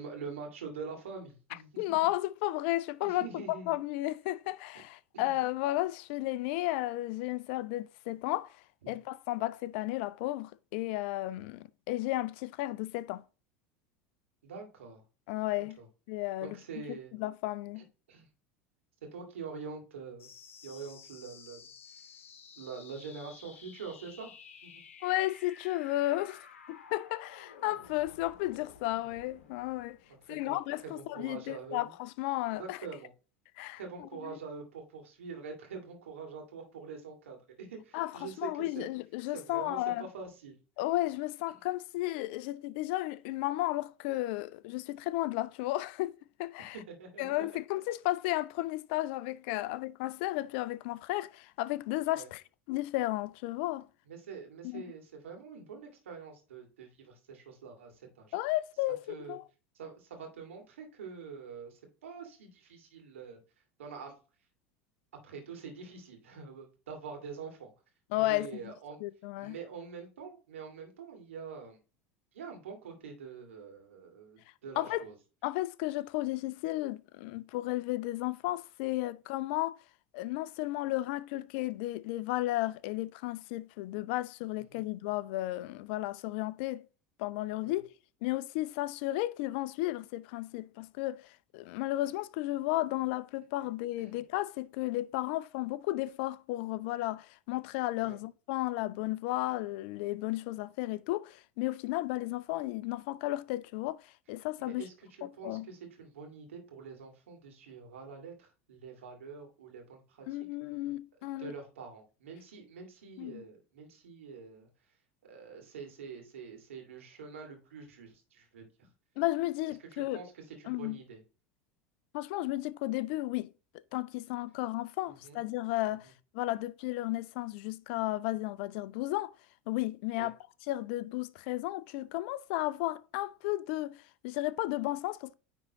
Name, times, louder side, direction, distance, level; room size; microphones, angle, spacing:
voice 1, 0.0-2.1 3.0-3.8 5.1-5.4 8.8-9.0 14.4-15.0 15.5-15.9 16.4-17.1 18.1-18.3 19.1-20.3 20.6-21.7 22.6-24.3 24.6-24.7 30.2-31.9 32.5-33.1 33.7-38.9 39.3-40.6 46.7-47.3 52.1-52.3 54.1-58.4 59.1-59.4 59.7-63.4 63.8-64.1 65.2-67.7 68.1-69.0 69.4-71.8 72.3-75.2 84.7-84.8 87.6-87.8 94.0-94.2 98.0-98.2 104.8-105.1 105.4-110.3 111.4-114.7 115.2-118.9 119.8-121.2 125.1-125.4 130.2-130.3, right 5 dB, 75° right, 2.0 m, -45 dB
voice 2, 1.8-13.2 15.3-15.8 16.1-16.6 16.9-17.9 25.0-30.0 30.3-32.8 33.6-34.4 37.9-40.1 40.8-46.8 47.2-53.9 54.7-54.8 58.3-59.4 68.1-68.7 69.0-69.6 74.8-75.0 75.4-79.8 80.1-86.9 87.2-87.9 88.2-104.8 105.2-105.7 110.3-111.5 113.2-113.4 119.2-120.2 120.7-121.0 122.1-123.5 123.9-129.4 129.7-130.4 130.7-135.3, left 17 dB, 60° left, 0.4 m, -33 dB
sound 1, 20.2-31.2, left 7 dB, 75° left, 0.9 m, -53 dB
9.6 x 3.6 x 2.9 m
hypercardioid pair, 80°, 7 cm